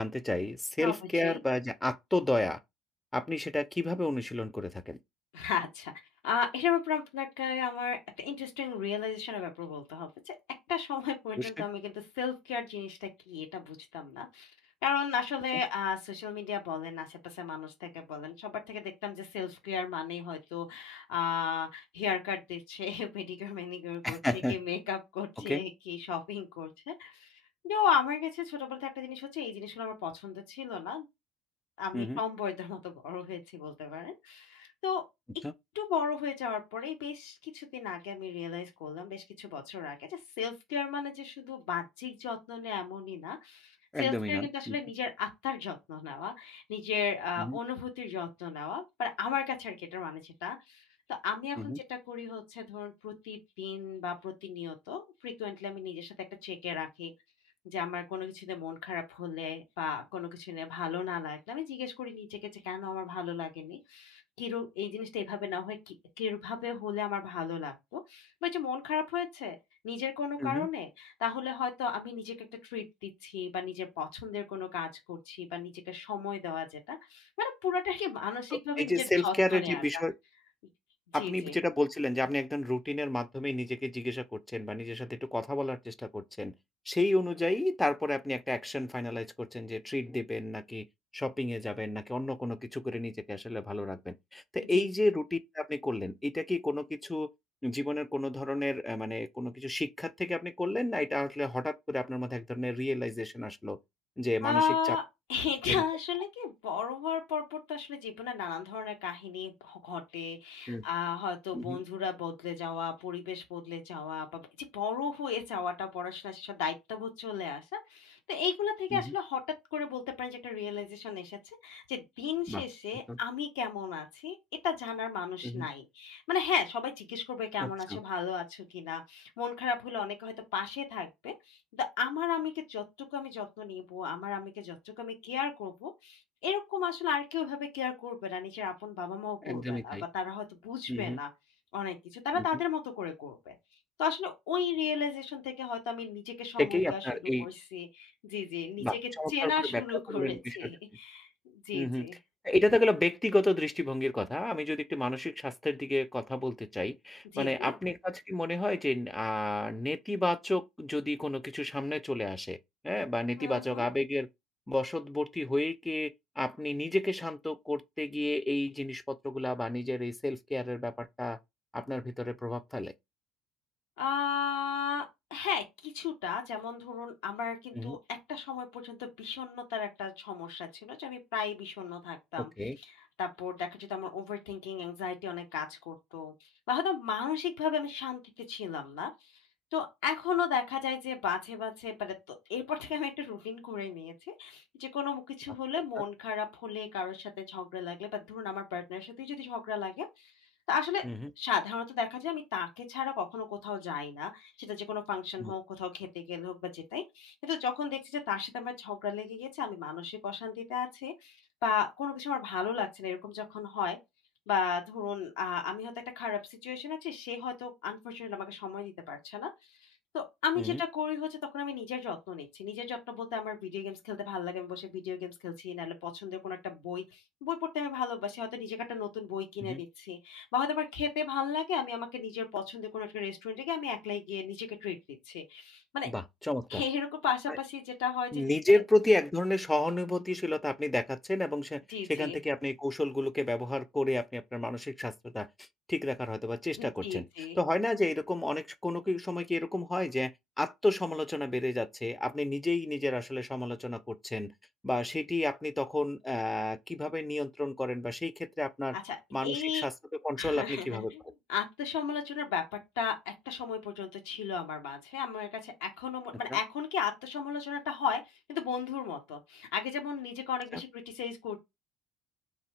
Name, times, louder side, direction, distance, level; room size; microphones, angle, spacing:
voice 1, 0.0-2.6 3.1-5.0 11.4-11.6 24.0-24.6 25.4-25.6 31.9-32.2 35.4-35.5 43.9-44.7 47.4-47.6 51.6-51.8 70.4-70.7 78.8-80.1 81.1-86.5 86.9-90.9 91.1-97.3 97.6-103.8 104.2-105.0 105.7-105.8 110.7-110.8 111.5-111.8 118.9-119.0 122.5-122.6 123.1-123.2 125.4-125.7 127.6-128.0 139.4-140.0 140.9-141.2 142.4-142.5 146.6-147.5 148.8-149.8 150.1-150.7 151.7-152.1 152.4-162.6 162.8-164.3 164.7-171.4 171.7-172.9 177.7-178.0 182.4-182.8 201.0-201.1 205.4-205.5 220.6-220.8 229.6-229.8 236.1-236.8 237.5-237.6 238.3-241.8 242.1-247.2 247.5-250.3 250.6-254.5 254.8-259.0 259.3-259.9 260.2-261.1 266.5-266.6 270.7-270.8, left 2 dB, 10° left, 0.4 m, -31 dB
voice 2, 5.3-5.9 6.2-10.3 10.7-14.5 14.8-24.2 24.5-31.0 31.8-35.0 35.7-50.8 51.2-56.1 56.4-57.1 57.6-69.6 69.8-80.0 81.1-81.5 94.7-94.8 104.4-114.5 114.7-119.4 119.7-124.4 124.6-141.3 141.7-143.5 144.0-147.1 147.4-152.1 157.3-157.7 163.4-163.9 174.0-182.5 182.8-186.3 186.7-189.1 189.7-200.3 200.7-201.1 201.4-214.0 214.5-219.5 220.1-235.0 235.3-236.1 236.7-238.5 241.9-242.4 246.8-247.6 258.9-259.9 260.4-261.2 261.5-268.2 268.5-271.6, left 7 dB, 80° left, 0.8 m, -35 dB
3.0 x 2.3 x 3.0 m
hypercardioid pair, 65°, 0 cm